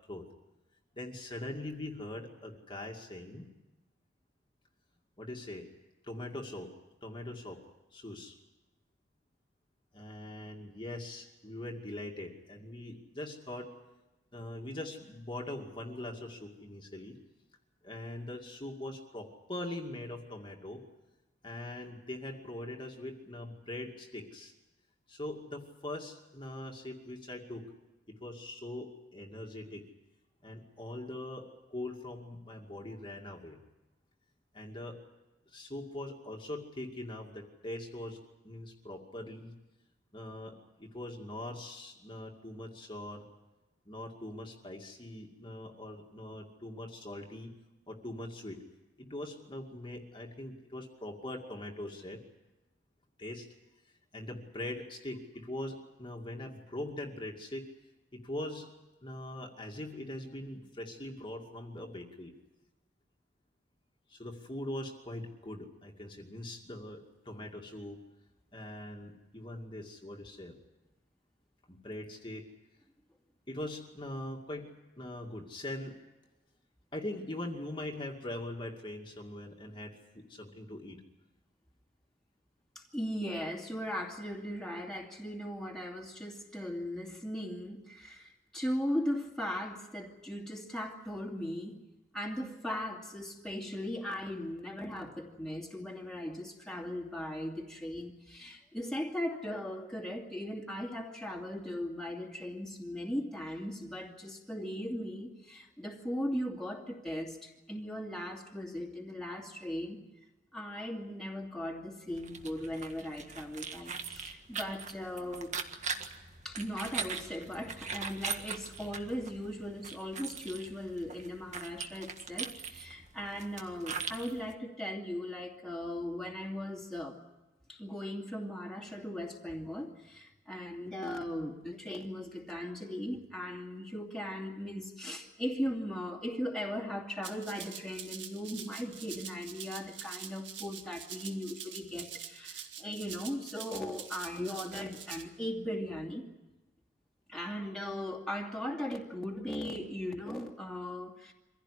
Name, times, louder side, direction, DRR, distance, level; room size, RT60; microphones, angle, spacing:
voice 1, 0.9-3.5 5.2-5.7 6.1-6.7 7.0-7.6 7.9-8.4 9.9-13.7 14.3-17.2 17.8-20.8 21.4-24.5 25.1-27.6 28.1-29.8 30.4-33.6 34.5-35.0 35.5-38.2 38.4-39.5 40.1-43.3 43.9-47.5 47.9-48.6 49.0-52.2 53.2-53.5 53.9-57.7 58.1-58.7 59.0-62.3 64.1-67.0 67.3-68.0 68.5-70.6 71.7-72.5 73.5-74.7 75.0-76.0 76.9-81.0, left 1 dB, 25° left, 1 dB, 2.3 m, -42 dB
voice 2, 82.7-91.8 92.1-110.0 110.5-115.5 116.4-127.2 127.7-146.2 147.3-151.3, left 1 dB, 5° left, -1 dB, 2.6 m, -38 dB
sound 1, 112.1-124.5, right 5 dB, 40° right, 1.7 m, -41 dB
Rattle (instrument), 137.2-145.2, right 8 dB, 80° right, 2.0 m, -45 dB
24.5 x 16.0 x 10.0 m, 1.1 s
head